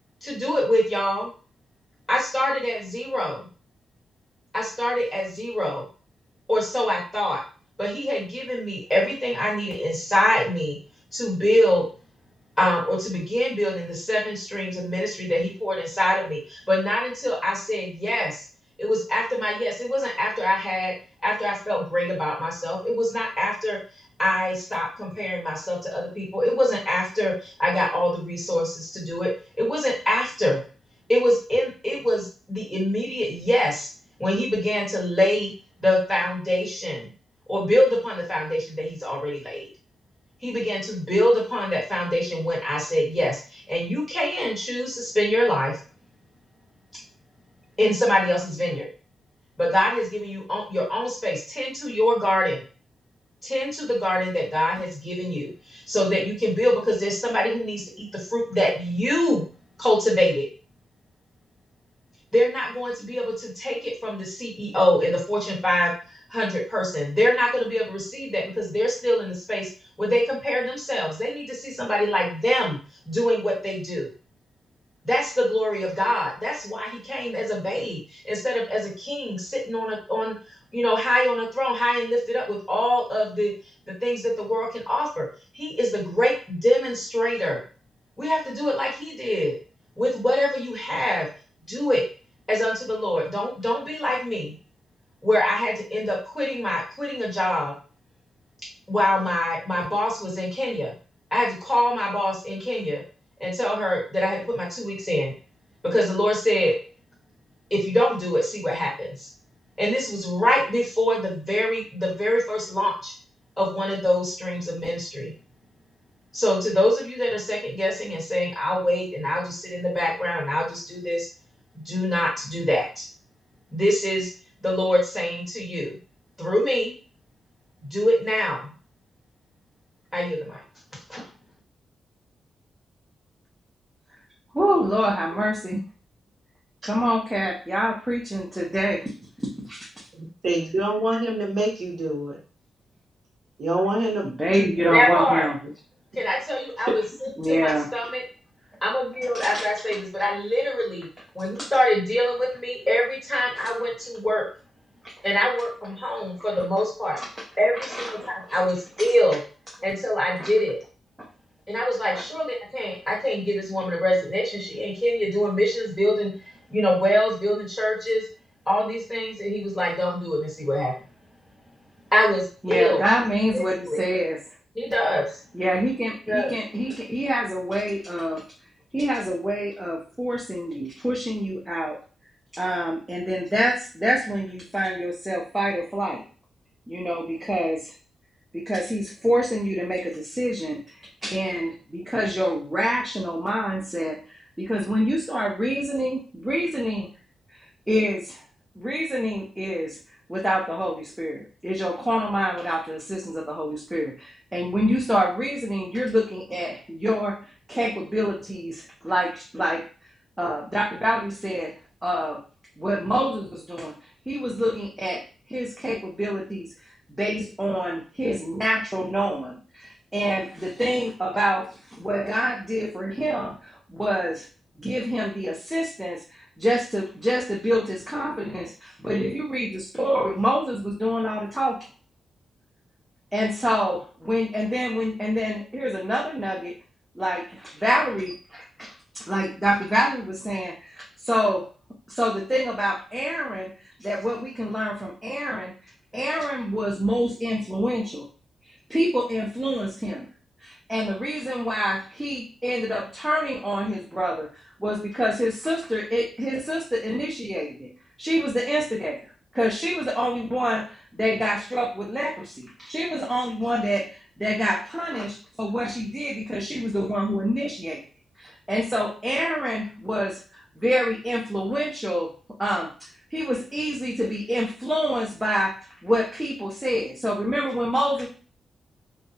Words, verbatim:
to do it with, y'all. I started at zero. I started at zero, or so I thought. But he had given me everything I needed inside me to build um, or to begin building the seven streams of ministry that he poured inside of me. But not until I said yes. It was after my yes. It wasn't after I had, after I felt great about myself. It was not after I stopped comparing myself to other people. It wasn't after I got all the resources to do it. It wasn't after. It was in, it was the immediate yes when he began to lay the foundation or build upon the foundation that he's already laid. He began to build upon that foundation when I said yes. And you can choose to spend your life in somebody else's vineyard. But God has given you own, your own space. Tend to your garden. Tend to the garden that God has given you so that you can build, because there's somebody who needs to eat the fruit that you cultivated. They're not going to be able to take it from the C E O and the Fortune five hundred person. They're not going to be able to receive that because they're still in the space where they compare themselves. They need to see somebody like them doing what they do. That's the glory of God. That's why he came as a babe instead of as a king sitting on a, on, you know, high on a throne, high and lifted up with all of the, the things that the world can offer. He is the great demonstrator. We have to do it like he did. With whatever you have, do it as unto the Lord. Don't, don't be like me, where I had to end up quitting my, quitting a job while my, my boss was in Kenya. I had to call my boss in Kenya and tell her that I had to put my two weeks in because the Lord said, if you don't do it, see what happens. And this was right before the very, the very first launch of one of those streams of ministry. So to those of you that are second guessing and saying, I'll wait and I'll just sit in the background and I'll just do this, do not do that. This is the Lord saying to you, through me, do it now. I yield the mic. Oh, Lord have mercy. Come on, Kat. Y'all preaching today. You don't want him to make you do it. You don't want him to... Baby, you don't that want hard. him. Can I tell you, I was sick to yeah. my stomach. I'm going to yield after I say this, but I literally, when he started dealing with me, every time I went to work, and I work from home for the most part, every single time I was ill until I did it. And I was like, surely I can't, I can't give this woman a resignation. She in Kenya doing missions, building, you know, wells, building churches, all these things. And he was like, don't do it and see what happens. I was yeah, ill. God means what he says. He does. Yeah, he can, he, he can, he can, he has a way of, he has a way of forcing you, pushing you out. Um, and then that's, that's when you find yourself fight or flight, you know, because, because he's forcing you to make a decision. And because your rational mindset, because when you start reasoning, reasoning is, reasoning is without the Holy Spirit. It's your carnal mind without the assistance of the Holy Spirit. And when you start reasoning, you're looking at your capabilities like, like uh, Doctor Valerie said, uh, what Moses was doing. He was looking at his capabilities based on his natural knowing. And the thing about what God did for him was give him the assistance just to just to build his confidence. But if you read the story, Moses was doing all the talking. And so when and then when and then here's another nugget, like Valerie, like Doctor Valerie was saying. So so the thing about Aaron, that what we can learn from Aaron, Aaron was most influential. People influenced him. And the reason why he ended up turning on his brother was because his sister, it, his sister initiated it. She was the instigator because she was the only one that got struck with leprosy. She was the only one that, that got punished for what she did because she was the one who initiated it. And so Aaron was very influential. Um, he was easy to be influenced by what people said. So remember when Moses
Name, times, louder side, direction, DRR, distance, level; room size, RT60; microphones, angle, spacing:
voice 1, 0.2-1.3 2.1-3.4 4.5-5.8 6.5-7.4 7.8-10.8 11.1-11.8 12.6-18.4 18.8-20.9 21.2-23.8 24.2-29.3 29.6-30.6 31.1-33.9 34.2-35.5 35.8-37.1 37.5-39.6 40.4-45.8 47.8-48.9 49.6-52.6 53.4-59.4 59.8-60.5 62.3-65.9 66.3-69.7 70.0-72.8 73.1-74.1 75.0-80.3 80.7-83.5 83.9-85.2 85.5-87.6 88.2-89.6 90.0-91.3 91.7-92.0 92.5-94.5 95.2-97.7 98.9-100.9 101.3-103.0 103.4-105.3 105.8-106.7 107.7-109.3 109.8-113.1 113.6-115.3 116.3-121.3 121.8-123.0 123.7-124.3 124.6-126.0 126.4-126.9 127.8-128.7 130.1-130.6 131.1-131.2 144.9-145.5 146.1-148.2 148.8-151.1 151.3-154.4 155.2-157.2 157.6-158.2 158.5-159.4 159.8-160.8 161.7-166.3 166.7-168.2 168.7-170.9 172.1-173.0 173.5-174.0 174.7-175.3 176.3-176.5, left 1 dB, 10° left, -6 dB, 1.2 m, -24 dB
voice 2, 134.5-135.7 136.8-139.0 139.4-139.8 144.4-145.6 147.4-147.9 149.4-149.6 157.2-157.3 157.9-158.6 160.4-160.5 162.1-162.2 172.6-174.4 175.5-178.4 178.9-182.0 182.5-186.2 186.9-187.9 188.5-190.8 191.2-197.1 197.9-198.4 198.8-200.0 200.3-207.4 207.7-209.8 210.4-211.7 212.0-212.4 212.8-213.9 214.3-215.2 215.5-216.7 217.1-221.7 222.0-224.4 224.8-231.8 233.3-236.7 237.1-238.9 239.3-241.6 242.1-243.7 244.0-245.7 246.1-248.2 248.9-250.3 250.6-257.9 258.2-259.2 259.5-268.0 268.4-272.3 272.6-272.9 273.3-278.3, equal, 5° right, -3 dB, 0.5 m, -26 dB
voice 3, 140.1-142.4 143.6-144.3 144.6-145.2 146.8-146.9, right 1 dB, 45° right, -2 dB, 0.7 m, -26 dB
2.7 x 2.1 x 2.6 m, 0.36 s
wide cardioid pair, 180°, 0 cm